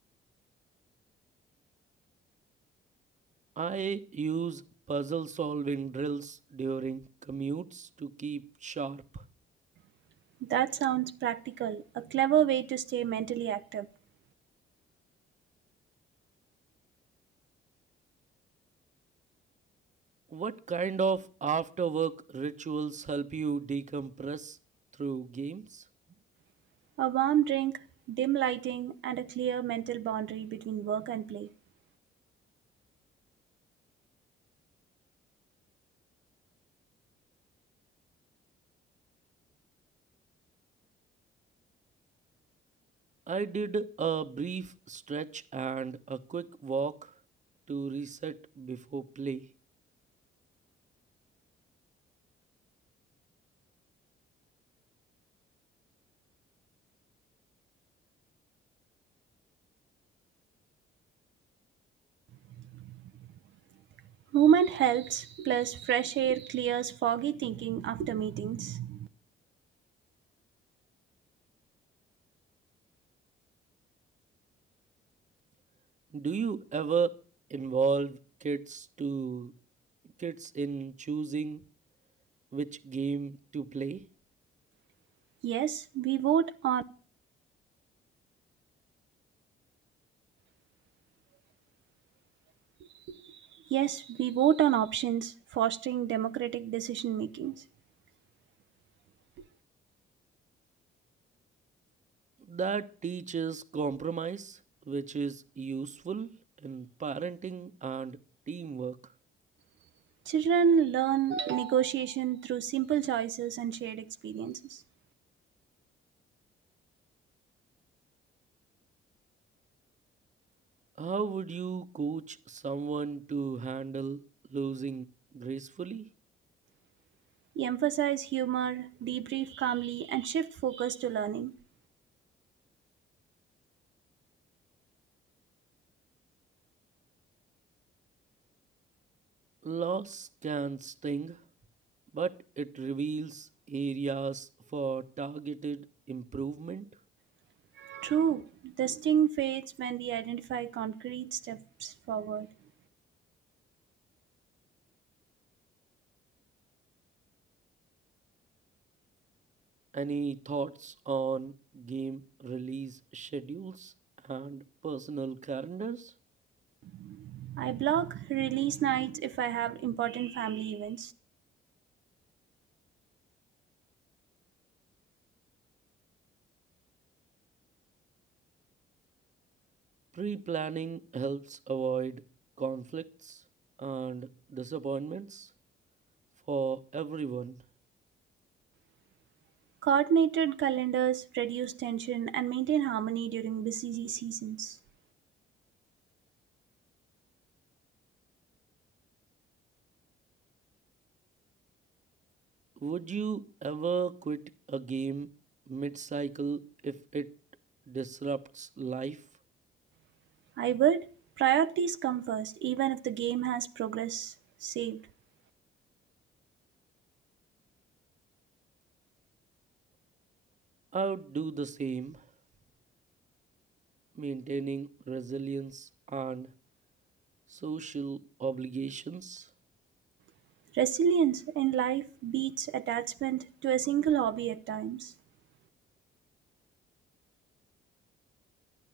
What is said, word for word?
I use puzzle solving drills during commutes to keep sharp. That sounds practical, a clever way to stay mentally active. What kind of after work rituals help you decompress through games? A warm drink, dim lighting, and a clear mental boundary between work and play. I did a brief stretch and a quick walk to reset before play. Movement helps, plus, fresh air clears foggy thinking after meetings. Do you ever involve kids to kids in choosing which game to play? Yes, we vote on yes, we vote on options, fostering democratic decision makings. That teaches compromise, which is useful in parenting and teamwork. Children learn negotiation through simple choices and shared experiences. How would you coach someone to handle losing gracefully? Emphasize humor, debrief calmly, and shift focus to learning. Loss can sting, but it reveals areas for targeted improvement. True, the sting fades when we identify concrete steps forward. Any thoughts on game release schedules and personal calendars? I block release nights if I have important family events. Pre planning helps avoid conflicts and disappointments for everyone. Coordinated calendars reduce tension and maintain harmony during busy seasons. Would you ever quit a game mid cycle if it disrupts life? I would. Priorities come first, even if the game has progress saved. I would do the same, maintaining resilience and social obligations. Resilience in life beats attachment to a single hobby at times.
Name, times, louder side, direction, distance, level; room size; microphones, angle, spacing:
voice 1, 3.6-4.6 4.9-9.2 20.3-24.6 24.9-25.8 43.3-47.1 47.7-49.5 76.1-77.2 77.5-79.5 80.2-81.6 82.5-84.0 102.4-104.6 104.9-106.3 106.6-108.2 108.5-109.0 121.0-124.2 124.5-126.1 139.6-141.4 142.1-146.9 159.9-163.9 164.2-166.1 180.1-182.2 182.6-183.4 183.8-185.5 186.5-187.6 202.8-205.3 205.7-207.4 207.9-209.2 220.9-222.2 224.1-226.5 227.5-229.5, right 5 dB, 35° right, 1.2 m, -34 dB
voice 2, 10.4-13.9 27.0-27.8 28.1-31.5 62.7-63.0 64.3-69.0 85.4-86.8 93.1-97.6 110.3-114.8 127.6-131.5 147.8-152.5 167.0-171.1 189.8-194.8 210.6-211.1 211.4-214.3 214.6-215.0 230.7-235.1, right 9 dB, 70° right, 0.7 m, -29 dB
12.5 x 10.0 x 9.1 m
cardioid pair, 90°, 20 cm